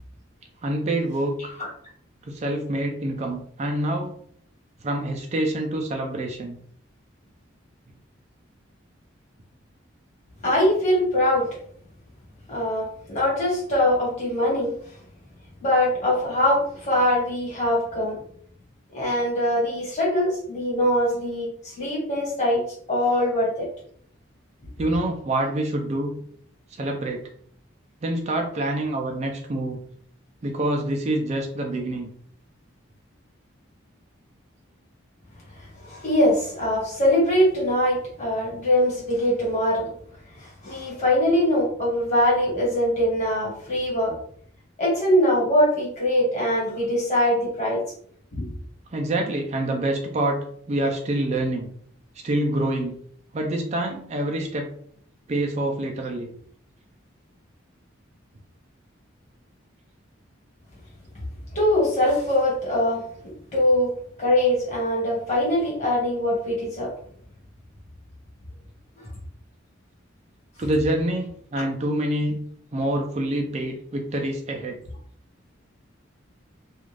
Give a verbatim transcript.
unpaid work to self made income, and now from hesitation to celebration. I feel proud, uh, not just uh, of the money, but of how far we have come. And uh, the struggles, the noise, the sleepless nights, all worth it. You know what we should do? Celebrate. Then start planning our next move because this is just the beginning. Yes, uh, celebrate tonight, uh, dreams begin tomorrow. We finally know our value isn't in uh, free work, it's in uh, what we create and we decide the price. Exactly, and the best part, we are still learning, still growing. But this time, every step pays off literally. To self worth, uh, to courage, and uh, finally earning what we deserve. To the journey, and too many more fully paid victories ahead.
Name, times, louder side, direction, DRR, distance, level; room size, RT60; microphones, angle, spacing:
voice 1, 0.6-1.6 2.2-4.1 4.8-6.6 24.8-26.2 26.7-27.2 28.0-29.8 30.4-32.1 48.9-50.4 50.7-51.7 52.2-53.0 53.3-54.7 55.3-56.3 70.6-72.4 72.7-74.8, right 1 dB, 35° right, 2 dB, 0.3 m, -26 dB
voice 2, 10.4-11.5 12.5-14.7 15.6-18.2 18.9-22.6 22.9-23.7 35.8-39.9 40.4-44.2 44.8-47.8 48.4-48.5 61.5-63.0 63.5-63.9 64.2-66.9 71.6-71.7, left 1 dB, 35° left, -5 dB, 1.3 m, -22 dB
2.4 x 2.3 x 3.2 m, 0.62 s
head